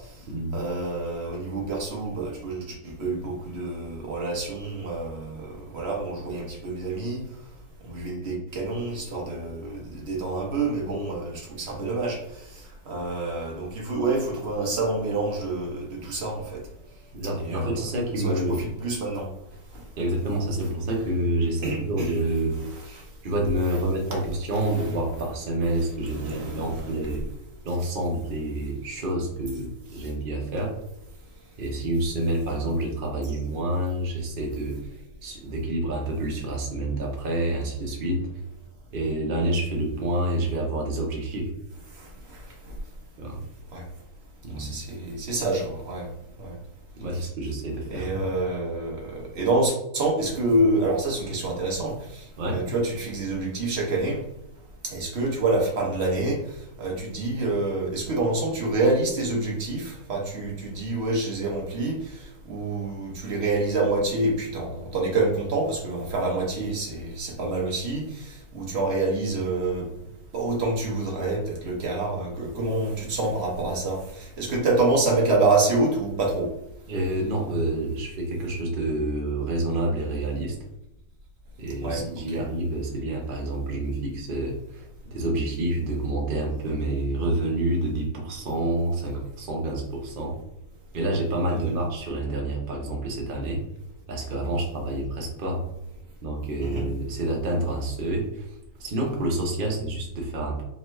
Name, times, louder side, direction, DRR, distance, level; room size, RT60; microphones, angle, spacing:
voice 1, 0.5-7.2 7.8-12.2 12.5-16.6 17.4-17.8 18.2-19.3 21.6-22.2 22.6-23.0 24.7-24.9 26.1-26.8 42.0-42.4 43.7-43.8 44.5-46.1 46.4-46.6 47.1-47.3 47.9-54.2 54.8-56.4 56.8-69.9 70.3-76.5 81.8-82.0 82.3-82.4 91.6-91.8 96.6-96.8, right 2 dB, 45° right, -1 dB, 0.9 m, -27 dB
voice 2, 17.1-18.6 20.0-22.5 23.2-27.2 27.6-30.7 31.6-34.8 35.2-38.2 38.9-41.5 43.2-43.4 44.4-44.8 47.0-48.1 52.4-52.6 76.9-80.5 81.6-90.3 90.9-93.6 94.1-95.6 96.2-100.6, right 1 dB, 75° right, -1 dB, 0.4 m, -28 dB
4.1 x 2.8 x 3.1 m, 0.85 s
omnidirectional pair, 2.1 m